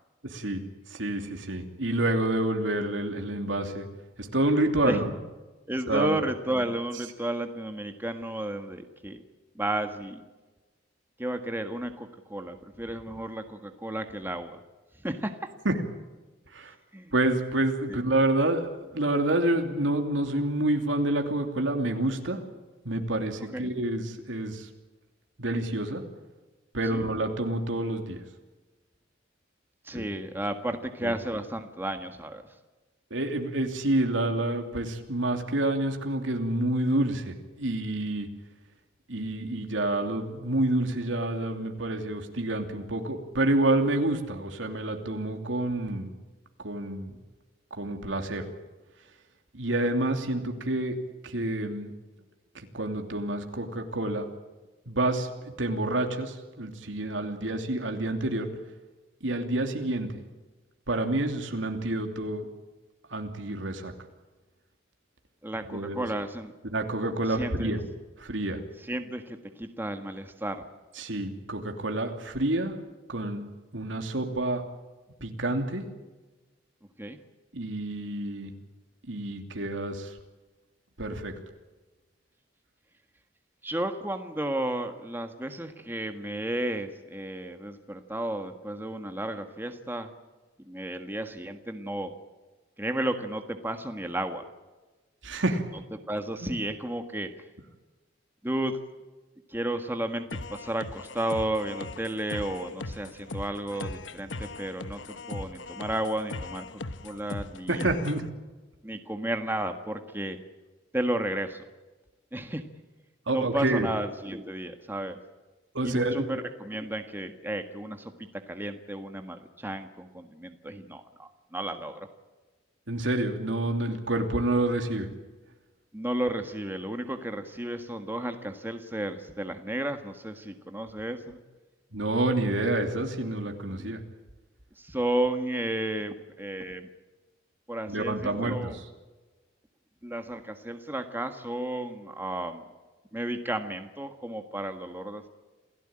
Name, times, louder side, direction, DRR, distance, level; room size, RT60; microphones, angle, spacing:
voice 1, 0.2-0.6 0.9-3.9 4.2-5.1 5.9-6.2 15.6-15.8 16.5-16.7 17.1-22.4 22.8-24.7 25.4-26.0 26.7-28.2 29.9-30.0 31.0-31.1 33.1-38.3 39.1-46.2 46.6-47.2 47.7-48.4 49.5-51.0 51.2-51.9 52.5-54.3 54.9-58.5 59.2-60.1 60.9-62.5 63.1-63.9 65.7-66.0 66.7-67.8 68.2-68.6 71.0-72.7 73.1-73.5 73.7-74.6 75.2-75.8 77.5-78.5 79.1-80.1 81.0-81.3 95.2-95.6 96.4-96.5 107.7-108.3 113.3-113.9 115.7-116.2 122.9-125.1 131.9-134.0 137.9-138.8, right 1 dB, 80° right, 5 dB, 2.9 m, -28 dB
voice 2, 5.7-9.2 9.5-10.2 11.2-14.6 15.0-15.5 16.9-17.1 17.9-18.0 23.5-23.7 26.8-27.1 29.8-32.6 65.4-66.5 67.3-67.8 68.8-70.6 77.0-77.2 83.6-90.1 90.7-92.1 92.8-94.5 95.9-97.5 98.4-98.8 99.5-106.6 107.0-107.9 108.8-110.4 110.9-111.6 112.3-112.6 113.3-115.2 115.8-118.1 118.5-122.0 125.9-131.4 133.7-133.9 134.8-136.9 137.7-138.8 140.0-142.6 143.1-145.3, right 1 dB, 10° right, 6 dB, 1.6 m, -33 dB
sound 1, 100.3-108.3, left 2 dB, 75° left, 1.2 m, -39 dB
28.0 x 17.0 x 8.8 m, 1.2 s
head